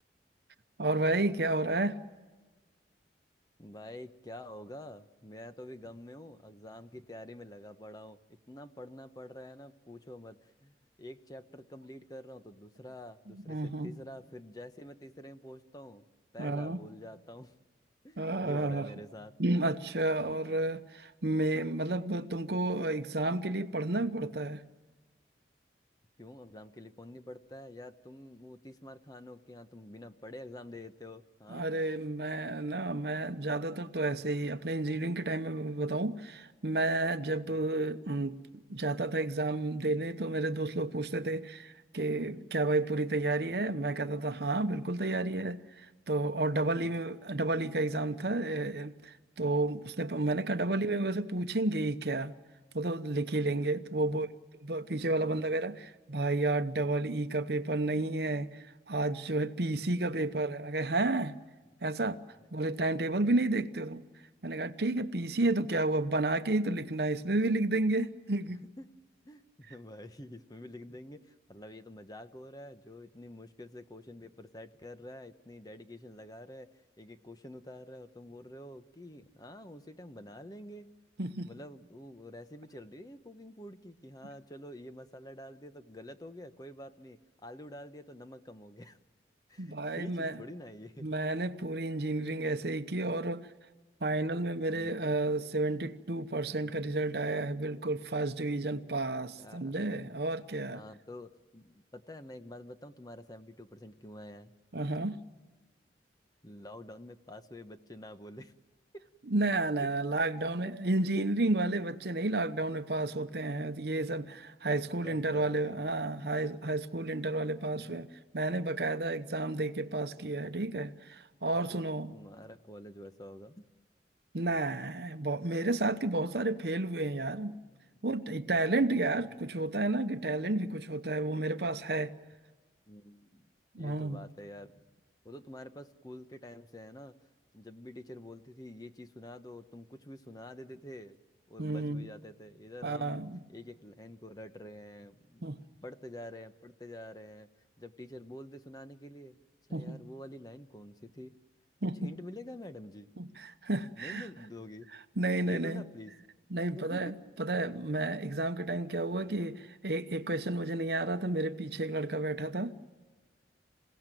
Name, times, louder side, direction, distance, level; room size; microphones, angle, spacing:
voice 1, 0.8-2.0 13.3-13.9 16.4-16.8 18.2-18.9 19.4-24.6 31.5-52.3 52.7-54.3 54.6-61.3 61.8-62.2 62.5-64.0 64.4-68.6 81.2-81.5 89.6-90.4 91.0-93.5 94.0-100.8 104.7-105.2 109.3-118.1 118.3-122.1 124.3-127.5 128.0-132.1 133.7-134.2 141.6-142.1 142.8-143.4 145.4-145.6 149.7-150.0 151.8-152.1 153.2-154.2 155.2-155.8 156.5-162.7, right 2 dB, 60° right, 1.0 m, -31 dB
voice 2, 3.6-8.2 8.5-16.1 16.3-17.5 18.0-19.3 26.2-31.8 37.3-37.6 43.5-43.6 46.8-46.9 61.7-61.8 68.8-68.9 69.2-80.9 81.4-89.0 89.5-91.1 94.7-94.9 96.4-96.7 99.4-99.8 100.7-104.5 106.4-108.5 108.9-109.1 110.2-110.3 111.2-111.3 115.0-116.1 117.7-118.1 121.4-121.8 122.1-123.7 129.4-129.5 130.7-130.8 132.9-133.5 133.8-134.8 135.2-137.1 137.5-141.2 141.5-143.2 143.5-145.5 145.8-147.5 147.8-149.4 149.7-151.4 152.0-153.1 154.0-154.9 155.4-156.2 156.7-157.2, left 1 dB, 20° left, 1.0 m, -48 dB
28.0 x 17.0 x 9.2 m
head